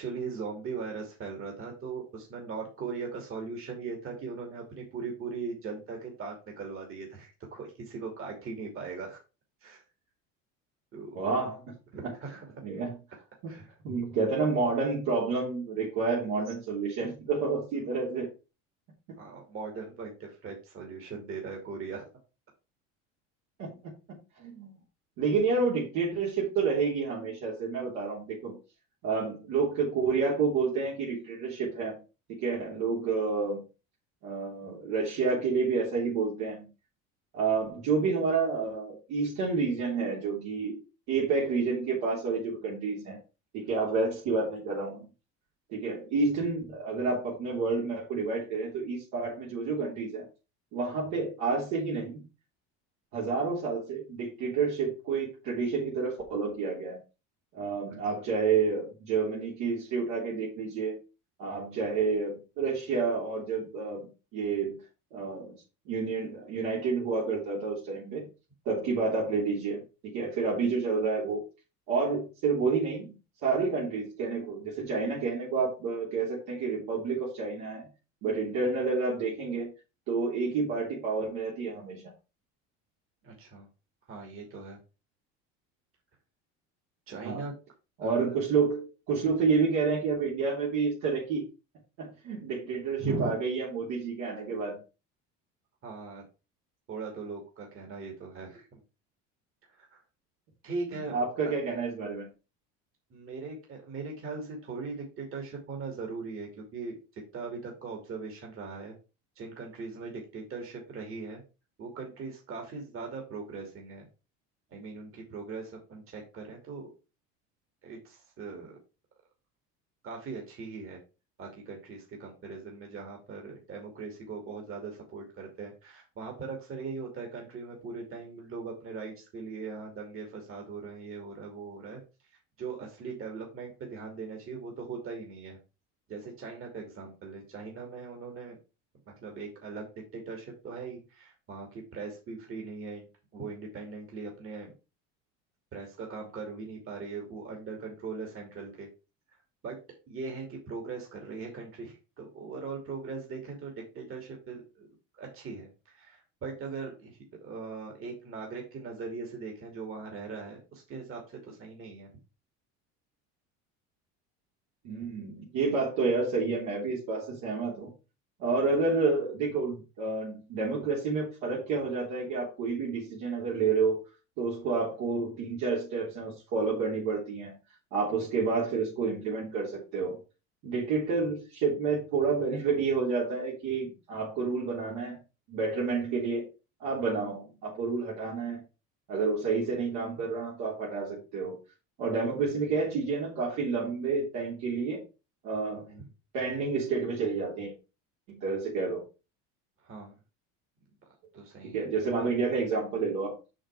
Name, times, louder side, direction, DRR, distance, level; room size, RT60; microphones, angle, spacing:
voice 1, 0.0-9.2 9.6-9.8 10.9-11.4 11.9-12.5 13.5-13.7 16.4-16.5 19.2-22.1 57.9-58.1 83.2-83.7 84.1-84.8 87.1-87.5 88.0-88.4 93.0-93.3 95.8-96.2 96.9-98.8 99.8-100.0 100.6-101.2 101.4-101.5 103.1-109.0 109.4-111.4 111.8-114.1 114.7-116.9 117.8-118.7 120.0-121.0 121.4-132.0 132.6-135.6 136.1-138.6 139.2-144.7 145.7-148.9 149.6-149.8 150.1-154.9 155.2-162.1 195.8-196.1 199.8-200.1 201.3-201.9, right 4 dB, 45° right, 1 dB, 2.7 m, -40 dB
voice 2, 11.1-11.6 12.0-12.1 12.6-12.9 13.4-13.5 13.8-18.3 23.6-23.7 24.4-24.7 25.2-28.6 29.0-32.0 32.4-33.6 34.2-36.7 37.3-40.8 41.1-43.2 43.5-45.0 45.7-50.3 50.7-52.2 53.1-57.0 57.5-61.0 61.4-64.8 65.1-65.6 65.9-68.3 68.6-69.8 70.1-71.5 71.9-77.9 78.2-79.7 80.1-82.1 87.2-87.4 88.0-91.4 92.0-94.8 100.9-102.3 164.8-167.9 168.4-174.1 174.4-177.5 177.9-180.2 180.6-185.2 185.5-186.5 186.8-188.6 189.1-191.6 192.0-195.0 195.4-195.9 196.3-197.7 198.3-199.0 201.7-203.3, right 4 dB, 70° right, -4 dB, 3.2 m, -29 dB
6.4 x 6.4 x 4.7 m, 0.30 s
supercardioid pair, 115°, 31 cm